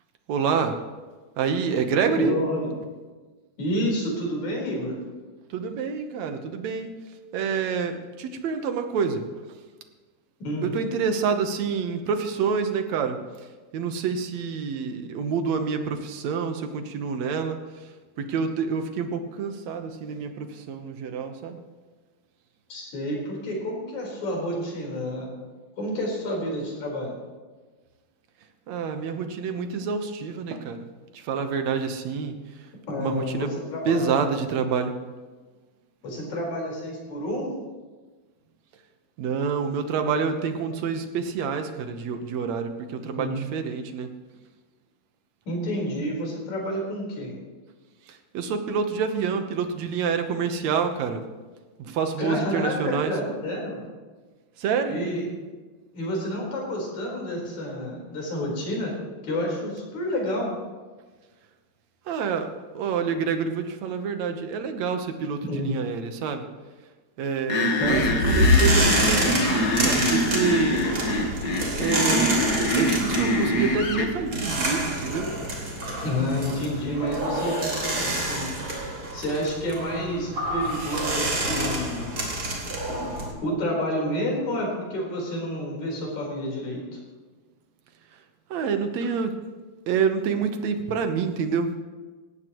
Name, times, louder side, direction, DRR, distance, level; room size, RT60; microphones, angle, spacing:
voice 1, 0.3-0.8 1.4-2.4 5.5-6.9 7.3-9.3 10.6-13.2 13.7-17.6 18.2-21.6 28.7-30.8 31.1-32.3 33.0-33.5 33.9-34.9 39.2-44.1 48.1-51.3 51.8-53.1 54.6-55.0 62.1-66.4 67.2-70.9 71.7-75.3 88.5-89.4 89.9-91.8, right 6 dB, 70° right, 7 dB, 2.3 m, -27 dB
voice 2, 2.1-2.7 3.6-5.0 10.4-10.7 22.7-25.3 25.8-27.2 32.9-34.2 36.0-37.5 43.2-43.4 45.5-47.4 52.2-53.8 54.9-55.3 55.9-58.9 59.2-60.6 65.4-65.8 67.8-68.0 76.0-78.5 79.1-82.3 83.4-86.8, equal, 75° left, -2 dB, 5.7 m, -29 dB
sound 1, 67.5-74.1, left 1 dB, 40° left, 1.6 m, -24 dB
sound 2, 67.8-83.3, equal, 30° right, 3.5 m, -27 dB
18.5 x 16.0 x 3.1 m, 1.3 s
omnidirectional pair, 3.3 m